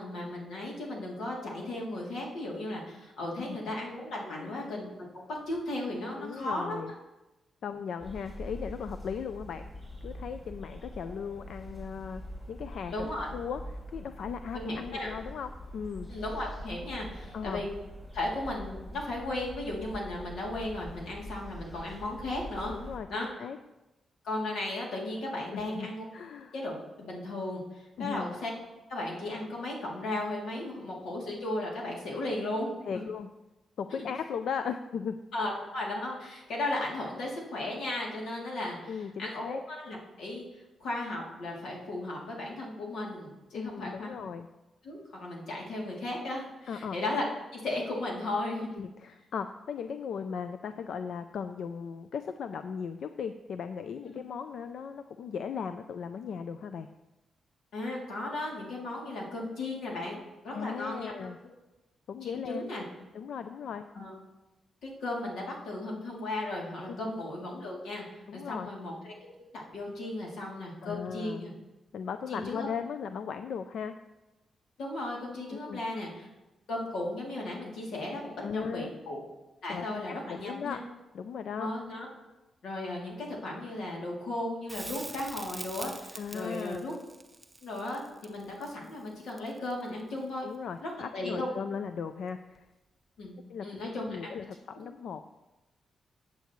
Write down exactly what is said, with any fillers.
Mà mình ấy chứ mình đừng có chạy theo người khác, ví dụ như là, ừ, thấy người ta ăn uống lành mạnh quá, kình mình cũng bắt chước theo thì nó nó Đúng khó lắm rồi, á. công nhận ha, cái ý này rất là hợp lý luôn á bạn. Cứ thấy trên mạng có trào lưu ăn, ơ, những cái hạt rồi Đúng rồi, cua á, cái đâu phải là ai nguy cũng hiểm ăn được nha. đâu, đúng hông? Ừm, Đúng rồi, hiểm nha, ờ, tại vì thể của mình nó phải quen, ví dụ như mình là mình đã quen rồi, mình ăn xong là mình còn ăn món khác nữa, đúng rồi, chính đó. xác. Còn đằng này á, tự nhiên các bạn đang ăn uống chế độ bình thường, cái đầu Ừm, sáng các bạn chỉ ăn có mấy cọng rau hay mấy một hũ sữa chua là các bạn xỉu liền luôn. thiệt luôn, tụt huyết áp luôn đó. Ờ, đúng rồi đó, cái đó là ảnh hưởng tới sức khỏe nha, cho nên á là Ừm, chính ăn xác. uống á là phải khoa học, là phải phù hợp với bản thân của mình, chứ không Ừm, phải khoa đúng học rồi. trước hoặc là mình chạy theo người khác á. Ờ, ờ. Thì đó là chia sẻ của mình thôi. Ừm, ờ, với những cái người mà người ta phải, gọi là, cần dùng cái sức lao động nhiều chút đi, thì bạn nghĩ những cái món nó nó nó cũng dễ làm, nó tự làm ở nhà được hả bạn? À, có đó, những cái món như là cơm chiên nè bạn, rất là ngon nha, À, cũng dễ chiên trứng làm. nè, Đúng rồi, đúng rồi, ờ, cái cơm mình đã bắt từ hôm hôm qua rồi, hoặc là cơm nguội vẫn được nha, rồi đúng xong rồi. rồi một hai cái trứng đập vô chiên là xong nè, À, cơm chiên nè, mình bỏ tủ chiên lạnh trứng qua ốp đêm á là bảo quản được ha? đúng rồi, cơm chiên trứng ốp Ừm, la nè, cơm cuộn giống như hồi nãy mình chia sẻ đó, một à, ít rong biển cuộn lại trời, thôi là rất là tiện lắm nhanh đó, ha. đúng rồi đó. Ờ, đó, rồi, ờ, những cái thực phẩm như là đồ khô như là ruốc cá hồi đồ á, rồi, ờ, À, ruốc đồ á, thì mình đã có sẵn rồi, mình chỉ cần lấy cơm mình ăn chung thôi, đúng rồi, rất là vắt cái tiện nồi luôn. cơm lên là được ha. Nói chung Ừm, là ừm, cũng nói rất chung là là nhiều cái ăn loại thực phẩm đóng hộp.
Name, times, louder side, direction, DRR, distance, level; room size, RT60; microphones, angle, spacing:
voice 1, 0.0-6.8 12.9-13.3 14.5-15.1 16.1-17.7 18.1-22.7 23.1-23.3 24.2-26.0 26.5-28.5 28.9-33.0 34.0-34.1 35.3-44.1 44.8-47.2 47.5-48.8 54.1-54.2 57.7-60.2 60.4-61.3 62.2-62.8 63.9-64.1 64.8-68.0 68.3-69.1 69.5-71.5 72.3-72.7 74.8-76.3 76.7-79.2 79.6-80.8 81.6-82.1 82.6-86.9 87.6-90.5 90.8-91.5 93.2-94.3, left 2 dB, 85° left, -2 dB, 2.8 m, -36 dB
voice 2, 4.3-4.7 6.2-6.9 7.6-9.7 10.0-12.2 12.5-13.1 13.3-13.6 13.9-16.1 17.3-17.6 22.7-23.6 25.5-26.5 28.0-28.4 32.8-33.3 33.8-35.2 38.9-39.6 43.5-44.5 46.7-47.0 48.7-56.9 60.5-61.4 62.1-62.7 63.1-63.8 66.9-67.0 68.3-68.7 70.8-71.5 71.9-73.9 75.5-75.8 78.4-78.9 79.7-80.8 81.1-81.7 86.2-86.9 90.4-92.7 93.5-95.4, left 6 dB, 60° left, 9 dB, 0.4 m, -37 dB
sound 1, 8.0-23.0, equal, 10° left, 3.3 m, -44 dB
Crackle, 84.7-89.8 92.6-92.7, right 2 dB, 10° right, 0.6 m, -44 dB
15.0 x 8.3 x 3.1 m, 1.0 s
wide cardioid pair, 175°, 0 cm